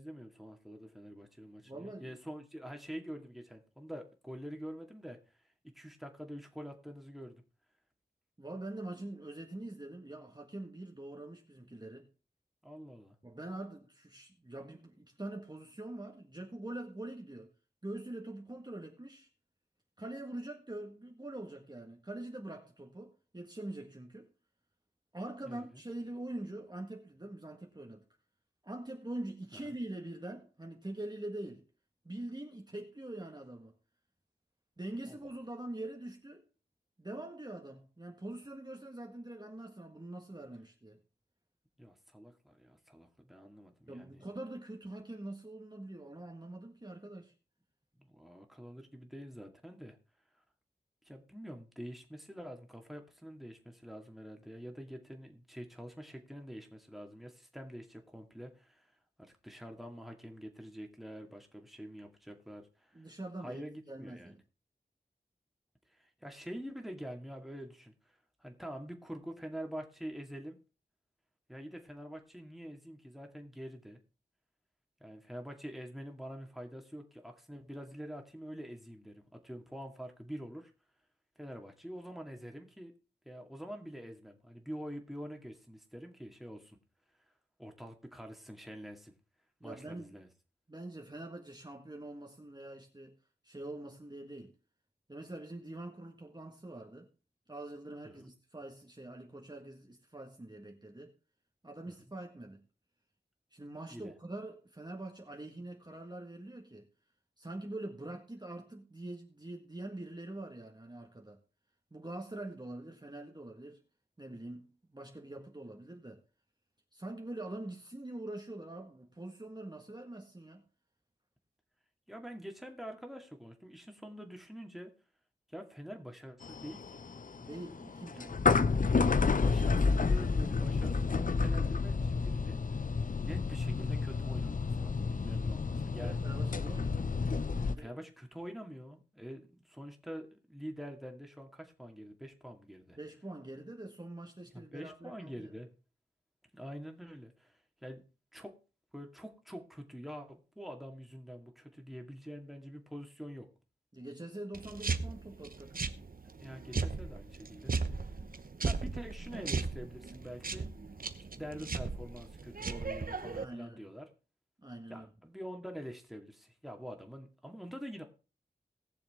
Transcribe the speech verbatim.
İzlemiyorum son haftalarda Fenerbahçe'nin maçını. Vallahi... Ya son ha, şeyi gördüm geçen. Onu da golleri görmedim de iki üç dakikada üç gol attığınızı gördüm. Vallahi ben de maçın özetini izledim. Ya hakem bir doğramış bizimkileri. Allah Allah. Ben artık şu, ya bir, iki tane pozisyon var. Dzeko gole, gole gidiyor. Göğsüyle topu kontrol etmiş. Kaleye vuracak diyor. Gol olacak yani. Kaleci de bıraktı topu. Yetişemeyecek çünkü. Arkadan evet. şeyli oyuncu Antepli değil mi? Biz Antepli oynadık. Antepli oyuncu iki evet. eliyle birden hani tek eliyle değil. Bildiğin itekliyor yani adamı. Dengesi evet. bozuldu, adam yere düştü. Devam diyor adam. Yani pozisyonu görsen zaten direkt anlarsın bunu nasıl vermemiş diye. Ya salaklar ya salaklar ben anlamadım ya yani. Bu kadar da kötü hakem nasıl olunabiliyor onu anlamadım ki arkadaş. Akıl alır gibi değil zaten de. Ya bilmiyorum değişmesi lazım. Kafa yapısının değişmesi lazım herhalde ya. Ya da yeteneği, şey, çalışma şeklinin değişmesi lazım. Ya sistem değişecek komple. Artık dışarıdan mı hakem getirecekler? Başka bir şey mi yapacaklar? Dışarıdan hayra gitmiyor yani. Ya şey gibi de gelmiyor abi öyle düşün. Hani tamam bir kurgu Fenerbahçe'yi ezelim. Ya iyi de Fenerbahçe'yi niye ezeyim ki? Zaten geride. Yani Fenerbahçe'yi ezmenin bana bir faydası yok ki. Aksine biraz ileri atayım öyle ezeyim derim. Atıyorum puan farkı bir olur. Fenerbahçe'yi o zaman ezerim ki ya o zaman bile ezmem. Hani bir oy bir ona geçsin isterim ki şey olsun. Ortalık bir karışsın, şenlensin. Maçlar ben, izlensin. Bence Fenerbahçe şampiyon olmasın veya işte şey olmasın diye değil. Ya mesela bizim divan kurulu toplantısı vardı. Aziz Yıldırım herkes istifa etsin, şey Ali Koç herkes istifa etsin diye bekledi. Adam istifa etmedi. Şimdi maçta Yine. o kadar Fenerbahçe aleyhine kararlar veriliyor ki sanki böyle bırak git artık diye, diye diyen birileri var yani hani arkada. Bu Galatasaraylı da olabilir, Fenerli de olabilir. Ne bileyim başka bir yapı da olabilir de. Sanki böyle adam gitsin diye uğraşıyorlar abi. Bu pozisyonları nasıl vermezsin ya? Ya ben geçen bir arkadaşla konuştum. İşin sonunda düşününce ya Fener başarısız değil. Değil. Net bir şekilde kötü oynaması lazım. Yani Fenerbahçe kötü oynamıyor. E, sonuçta liderden de şu an kaç puan geride? beş puan mı geride? beş puan geride de son maçta işte beş puan geride. Aynen öyle. Yani çok böyle çok çok kötü ya bu adam yüzünden bu kötü diyebileceğin bence bir pozisyon yok. Geçen sene doksan dokuz puan topladı. Ya geçen sene de aynı şekilde. Ha, bir tek şunu eleştirebilirsin belki. Derbi performansı kötü oluyor falan filan diyorlar. Aynen. Ya bir ondan eleştirebilirsin. Ya bu adamın ama onda da yine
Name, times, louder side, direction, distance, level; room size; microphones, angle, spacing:
voice 1, 0.0-5.2 5.6-7.4 12.6-13.1 25.4-25.8 29.5-29.7 35.1-35.2 41.8-44.2 48.0-50.0 51.1-58.9 59.2-63.1 63.4-64.3 65.9-67.9 68.4-70.6 71.5-74.0 75.0-80.7 81.4-82.9 83.2-86.8 87.6-89.1 89.6-90.3 98.0-98.1 101.9-102.0 103.9-104.1 122.1-124.9 125.5-126.8 128.2-128.4 129.0-132.6 133.2-136.2 137.6-143.0 144.5-145.7 146.5-148.0 148.3-148.6 148.9-153.5 156.4-158.1 158.6-160.7 161.4-164.1 164.9-168.0, equal, ahead, 2.3 m, -46 dB
voice 2, 1.6-2.2 8.4-12.0 13.2-17.5 17.8-19.3 20.0-24.3 25.1-28.0 28.6-31.6 32.0-33.7 34.8-36.4 37.0-41.0 43.9-47.3 62.9-64.4 89.6-90.1 90.7-93.1 93.4-94.5 95.1-97.1 97.5-101.1 101.6-102.6 103.5-106.9 107.4-111.4 111.9-113.8 114.2-116.2 116.9-120.6 127.4-128.3 136.0-137.0 137.5-137.9 142.9-145.5 153.9-155.8 163.4-163.9 164.6-165.0, right 1 dB, 25° right, 1.7 m, -44 dB
sound 1, 126.4-137.8, left 4 dB, 50° left, 0.6 m, -30 dB
sound 2, 154.5-163.4, right 4 dB, 55° right, 0.9 m, -37 dB
19.0 x 7.0 x 3.7 m
wide cardioid pair, 70°, 17 cm